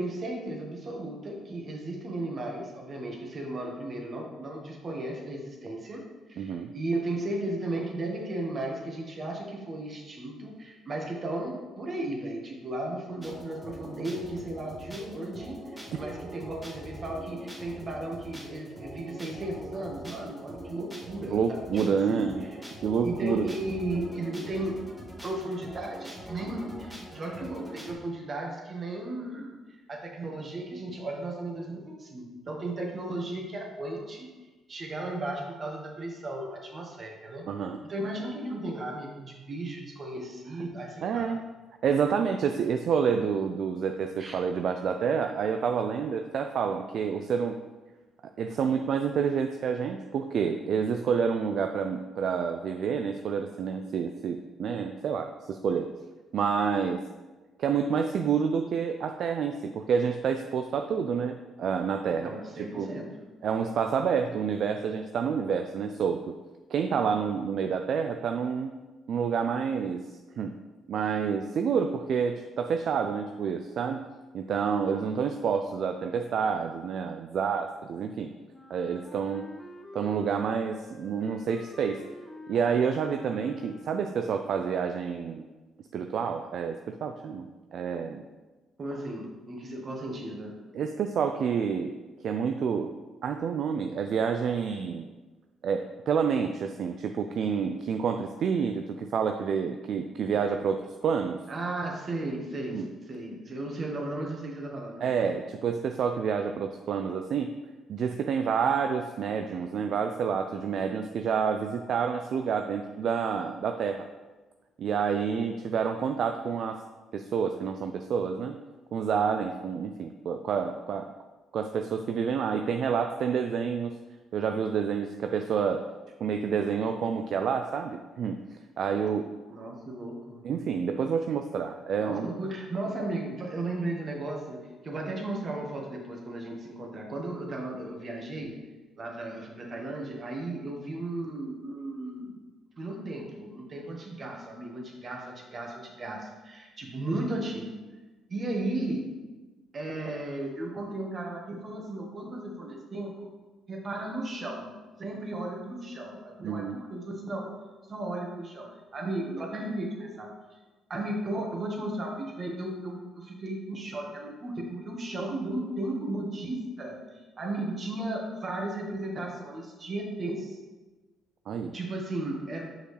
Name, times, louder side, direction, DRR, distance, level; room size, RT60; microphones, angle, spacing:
voice 1, 0.0-6.0 6.3-21.6 21.9-22.6 23.0-24.7 25.2-29.6 29.9-34.3 34.7-37.5 37.9-41.3 44.2-44.4 62.2-63.1 88.8-90.6 101.5-105.0 129.5-130.4 132.0-138.5 139.0-142.4 142.8-147.8 148.3-149.1 149.7-153.3 153.7-157.5 157.9-160.3 160.9-170.6 171.7-172.6, right 2 dB, 45° right, 0 dB, 1.5 m, -35 dB
voice 2, 6.4-6.7 21.3-22.5 22.8-23.5 37.5-37.8 41.0-41.4 41.8-47.6 48.4-55.9 56.3-57.0 57.6-62.9 63.4-66.4 66.7-68.7 69.1-70.6 70.9-74.0 74.3-78.3 78.7-79.5 79.9-82.0 82.5-85.4 85.9-88.2 90.7-92.0 92.2-92.9 93.2-95.1 95.6-101.4 102.7-102.9 105.0-107.5 107.9-114.1 114.8-116.8 117.1-118.5 118.9-121.1 121.5-123.9 124.3-125.9 126.2-128.4 128.8-129.3 130.4-132.3 156.4-156.8 171.5-171.8, right 6 dB, 65° right, 6 dB, 0.3 m, -28 dB
sound 1, 13.2-27.9, right 1 dB, 5° right, 1.7 m, -43 dB
Wind instrument woodwind instrument, 78.5-84.3, left 1 dB, 25° left, 0.6 m, -48 dB
6.6 x 4.9 x 3.3 m, 1.2 s
hypercardioid pair, 55°, 0 cm